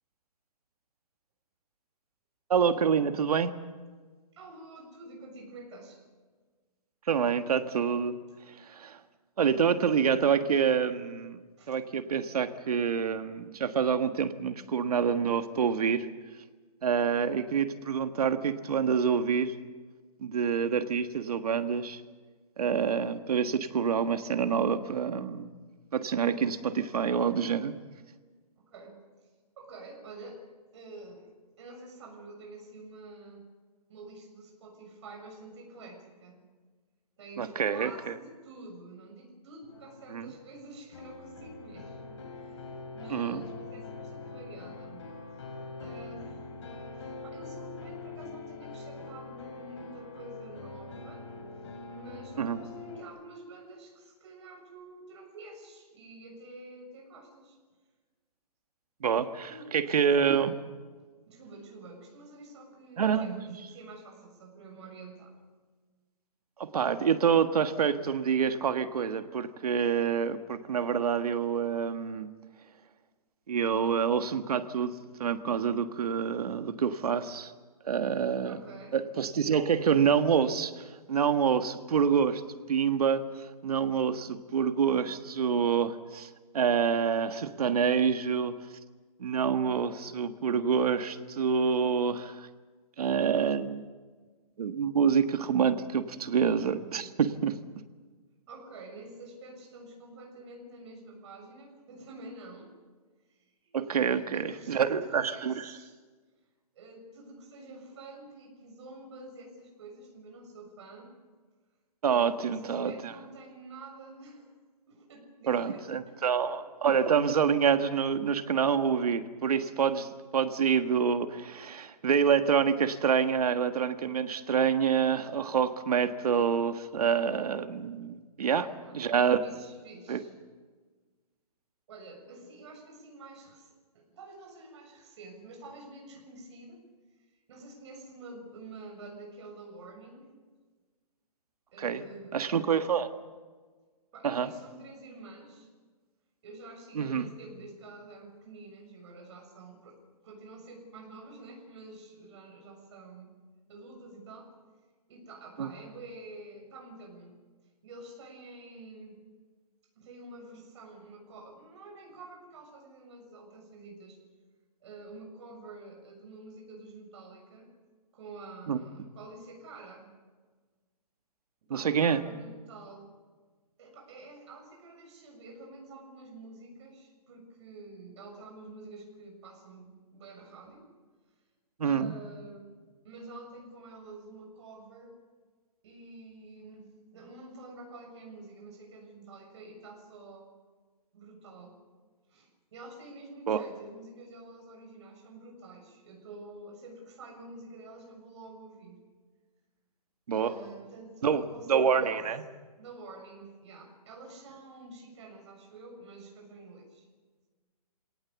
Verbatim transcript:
Alô, Carolina, tudo bem? Alô, tudo e contigo, como é que estás? Também, está tudo. Olha, estava-te a ligar, estava aqui a, hum, estava aqui a pensar que hum, já faz algum tempo que não descubro nada de novo para ouvir. Ah, e queria-te perguntar o que é que tu andas a ouvir de, de artistas ou bandas, ah, para ver se eu descubro alguma cena nova para, hum, para adicionar aqui no Spotify ou algo do género. Ok, ok, olha, eh, eu não sei se sabes, mas eu tenho assim uma, uma lista do Spotify bastante eclética. Tens Ok, ok. quase de tudo, não digo tudo porque há certas Uhum, coisas que eu não consigo mesmo, uhum, mas, mas é assim bastante variada. Eh, pá, eu ultimamente por acaso não tenho acrescentado muita coisa nova, mas, uhum. mas tenho aqui algumas bandas que se calhar tu, tu não conheces e até, até gostas. Boa. O que Tu é que. costumas ouvir. Desculpa, desculpa. Costumas ouvir só que, Não, que não. géneros? Assim é mais fácil, só para eu me orientar. Opa, eu estou à espera que tu me digas qualquer coisa, porque, porque na verdade eu, hum, eu eh, ouço um bocado tudo, também por causa do que, do que eu faço. Ah, Ok. eh, posso dizer o que é que eu não ouço? Não ouço por gosto Pimba, não ouço por gosto ah, sertanejo, não ouço por gosto ah, música romântica portuguesa. Ok, nesses aspectos estamos completamente na mesma página, porque eu também não. Ok, ok. E, e gosto Já, muito de acho que. jazz, eh, tudo o que seja funk e quizombas e essas coisas, também não sou fã. Está Portanto, ótimo, nesse está aspecto ótimo. não tenho nada para te Pronto, dizer. então, olha, estamos alinhados no- nos que não ouvir, por isso podes, podes ir do, da eletrónica estranha à eletrónica menos estranha, ao rock metal, ah, yeah, Ok, já. fixe, fixe. Olha, assim, eu acho que assim mais rec- talvez não seja mais recente, mas talvez menos conhecido. Não sei se conheces uma, uma banda que é o The Warning. Ok, acho que Uh, nunca ouvi falar. pá, Aham, isto são três irmãs. Eu já as sigo há uhum, imenso tempo, desde que elas eram pequeninas, agora já são, pronto, continuam a ser mais novas, né? Mas já, já são adultas e tal. E tá, pá, uhum, é, tá muito bom. E eles têm, têm uma versão, uma co- não é bem cover porque elas fazem umas alterações, uma cover eh, de uma música dos Metallica com uhum. a, com a Alicia Cara. Não Pá, sei quem tá é. brutal. Epá, é, é, a Alicia Cara deixa saber pelo menos algumas músicas, porque ela tem algumas músicas que passam bem na rádio. Uhum. Ah, mas ela tem com elas uma cover e não, não me estou a lembrar qual é que é a música, mas sei que é dos Metallica e está só brutal. E elas têm mesmo muito Boa. jeito, as músicas delas originais são brutais. Eu estou, sempre que sai uma música delas, eu vou logo ouvir. Boa. Uh, portanto, The, The aconselho Warning, né? esse. The Warning, yeah. Elas são mexicanas, acho eu, mas cantam em inglês.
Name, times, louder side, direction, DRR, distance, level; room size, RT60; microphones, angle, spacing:
voice 1, 2.5-3.5 7.1-8.1 8.6-9.0 9.4-16.1 16.8-19.5 20.2-22.0 22.6-25.5 25.9-27.7 37.4-38.1 40.1-40.3 43.1-43.4 52.4-52.6 59.0-60.5 63.0-63.4 66.6-72.3 73.5-77.5 77.8-78.6 78.9-82.4 82.7-86.3 86.5-88.5 89.2-92.5 93.0-93.8 94.6-97.5 103.7-105.8 112.0-113.1 115.5-128.7 128.9-129.4 130.1-130.2 141.8-142.0 142.3-143.1 144.2-144.5 146.9-147.3 155.6-155.7 168.7-168.8 171.7-172.2 181.8-182.1 193.5-193.6 200.3-200.5 201.2-202.4, right 7 dB, 70° right, 9 dB, 1.6 m, -27 dB
voice 2, 4.3-6.0 11.6-11.7 28.7-29.0 29.6-30.4 30.7-31.3 31.6-33.5 33.9-36.4 37.2-45.1 45.8-46.4 46.9-51.3 51.9-57.6 59.5-60.5 61.3-65.3 78.5-79.0 98.5-102.7 103.3-106.0 106.7-111.1 112.1-114.5 114.9-116.6 128.5-129.1 129.4-130.3 131.9-136.8 137.5-140.3 141.7-142.9 144.1-145.7 146.4-150.0 150.2-153.4 153.7-154.5 155.1-157.4 157.8-159.2 160.0-164.2 164.8-167.7 168.1-170.1 171.7-173.1 173.8-180.9 181.8-182.7 183.0-185.1 185.8-190.5 191.1-191.8 192.3-199.0 200.4-202.3 202.8-207.1, right 2 dB, 45° right, 0 dB, 7.0 m, -48 dB
Chasing Clouds, 39.6-53.0, left 3 dB, 50° left, 4.2 m, -43 dB
26.0 x 18.5 x 7.1 m, 1.4 s
hypercardioid pair, 165°, 20 cm